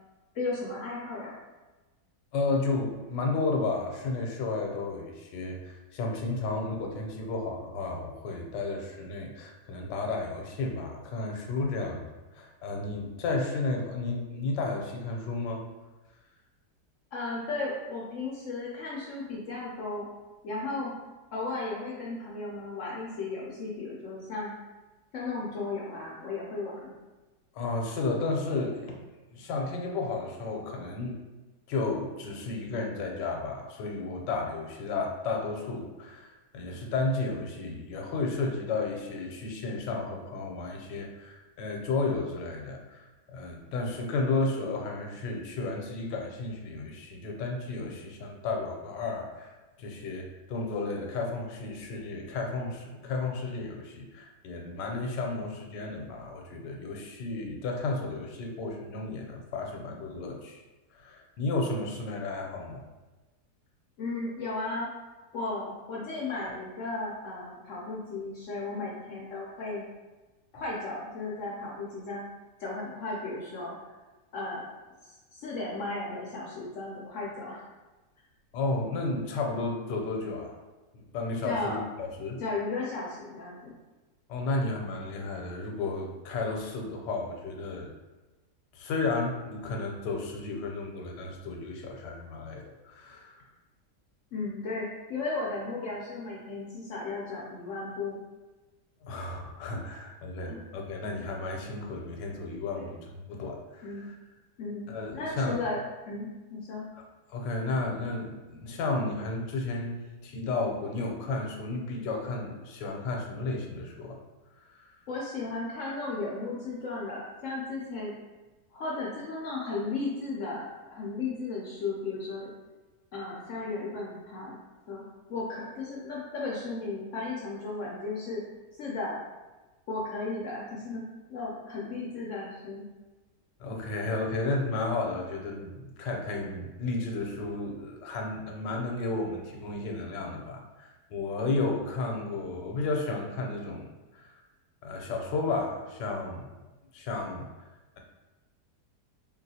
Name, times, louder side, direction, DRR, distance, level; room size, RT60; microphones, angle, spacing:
voice 1, 0.3-1.3 17.1-20.1 20.4-20.9 21.3-24.5 25.1-26.9 64.0-64.9 65.3-69.9 70.5-72.2 72.6-73.7 74.3-74.7 75.0-77.6 81.4-81.8 82.4-83.7 94.3-98.2 99.9-100.0 100.5-100.6 102.7-102.9 103.8-104.1 104.6-104.9 105.1-105.8 106.1-106.9 115.1-118.1 118.7-122.5 123.1-124.6 124.9-125.0 125.3-128.4 128.7-129.2 129.9-131.0 131.3-132.9, left 3 dB, 70° left, -4 dB, 0.7 m, -35 dB
voice 2, 2.3-15.6 27.5-29.0 29.3-31.2 31.7-49.5 49.8-60.6 60.9-62.8 78.5-80.5 80.9-82.4 84.3-87.9 88.7-93.3 99.0-104.1 104.9-105.6 106.9-107.0 107.3-114.2 114.8-114.9 133.6-143.9 144.1-144.4 144.8-146.5 146.9-147.5, left 3 dB, 85° left, 1 dB, 1.2 m, -33 dB
3.8 x 2.3 x 2.7 m, 1.2 s
omnidirectional pair, 1.8 m